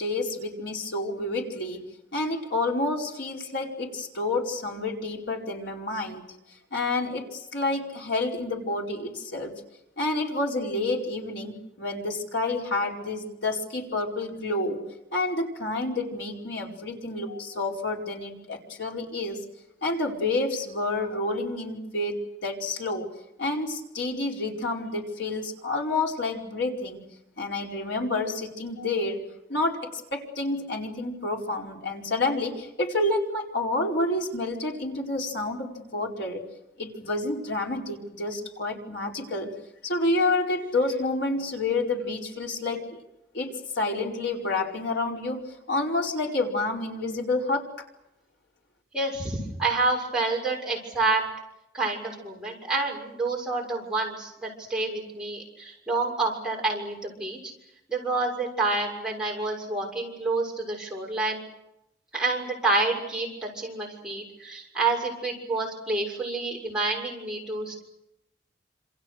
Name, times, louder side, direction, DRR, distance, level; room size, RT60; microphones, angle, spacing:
voice 1, 0.0-6.2 6.7-9.6 10.0-14.8 15.1-19.4 19.8-23.1 23.4-27.0 27.4-29.2 29.5-36.4 36.8-39.5 39.8-43.0 43.3-47.7, left 2 dB, 85° left, -1 dB, 4.9 m, -29 dB
voice 2, 48.9-51.2 51.7-57.5 57.9-61.4 62.1-67.8, right 3 dB, 5° right, -3 dB, 6.7 m, -28 dB
27.5 x 27.0 x 6.6 m, 0.87 s
head